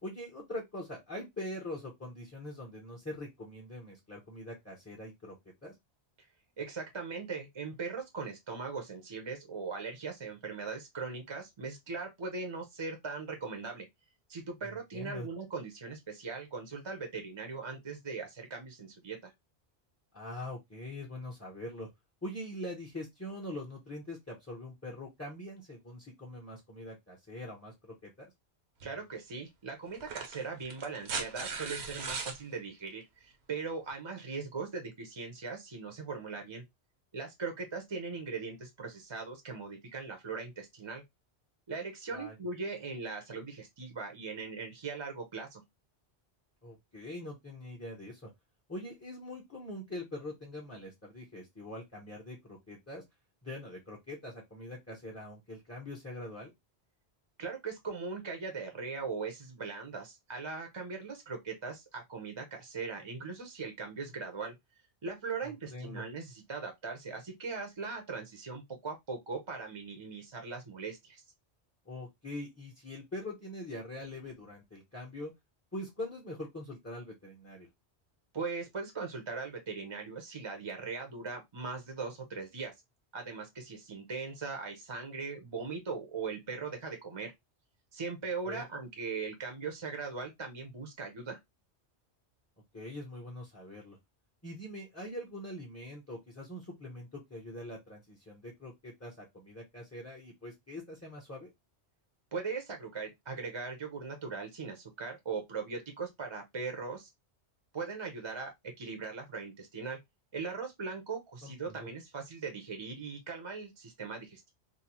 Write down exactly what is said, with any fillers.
Oye, otra cosa, ¿hay perros o condiciones donde no se recomiende mezclar comida casera y croquetas? Exactamente, en perros con estómagos sensibles o alergias a enfermedades crónicas, mezclar puede no ser tan recomendable. Si tu perro tiene Entiendo. alguna condición especial, consulta al veterinario antes de hacer cambios en su dieta. Ah, ok, es bueno saberlo. Oye, ¿y la digestión o los nutrientes que absorbe un perro cambian según si come más comida casera o más croquetas? Claro que sí, la comida casera bien balanceada suele ser más fácil de digerir, pero hay más riesgos de deficiencia si no se formula bien. Las croquetas tienen ingredientes procesados que modifican la flora intestinal. La elección Vaya, influye en la salud digestiva y en energía a largo plazo. ok, no tenía idea de eso. Oye, es muy común que el perro tenga malestar digestivo al cambiar de croquetas, de, no, de croquetas a comida casera, aunque el cambio sea gradual. Claro que es común que haya diarrea o heces blandas al a cambiar las croquetas a comida casera, incluso si el cambio es gradual. La flora Comprendo. intestinal necesita adaptarse, así que haz la transición poco a poco para minimizar las molestias. Ok, y si el perro tiene diarrea leve durante el cambio, pues ¿cuándo es mejor consultar al veterinario? Pues puedes consultar al veterinario si la diarrea dura más de dos o tres días. Además que si es intensa, hay sangre, vómito o el perro deja de comer. Si empeora, Ok, aunque el cambio sea gradual, también busca ayuda. ok, es muy bueno saberlo. Y dime, ¿hay algún alimento o quizás un suplemento que ayude a la transición de croquetas a comida casera y pues que esta sea más suave? Puedes agregar, agregar yogur natural sin azúcar o probióticos para perros. Pueden ayudar a equilibrar la flora intestinal. El arroz blanco cocido también Comprendo. es fácil de digerir y calma el sistema digestivo.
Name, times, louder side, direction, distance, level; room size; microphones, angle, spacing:
voice 1, 0.0-5.4 5.6-5.7 14.6-15.3 20.1-21.9 22.2-28.3 42.1-42.4 46.6-48.3 48.7-53.0 53.4-56.5 65.4-66.0 71.9-75.3 75.7-77.7 88.4-88.7 92.7-94.0 94.4-101.5 111.4-111.9, left 1 dB, 20° left, 0.5 m, -43 dB
voice 2, 6.6-13.8 14.3-19.3 28.8-36.6 37.1-41.0 41.7-45.6 57.4-64.5 65.0-71.2 78.3-82.7 83.1-87.3 87.9-91.4 102.3-107.1 107.7-108.5 108.8-110.0 110.3-114.5, right 4 dB, 35° right, 0.5 m, -40 dB
sound 1, 28.8-28.9 29.9-32.4 33.9-34.0, right 5 dB, 75° right, 0.9 m, -38 dB
2.6 x 2.0 x 2.8 m
omnidirectional pair, 1.1 m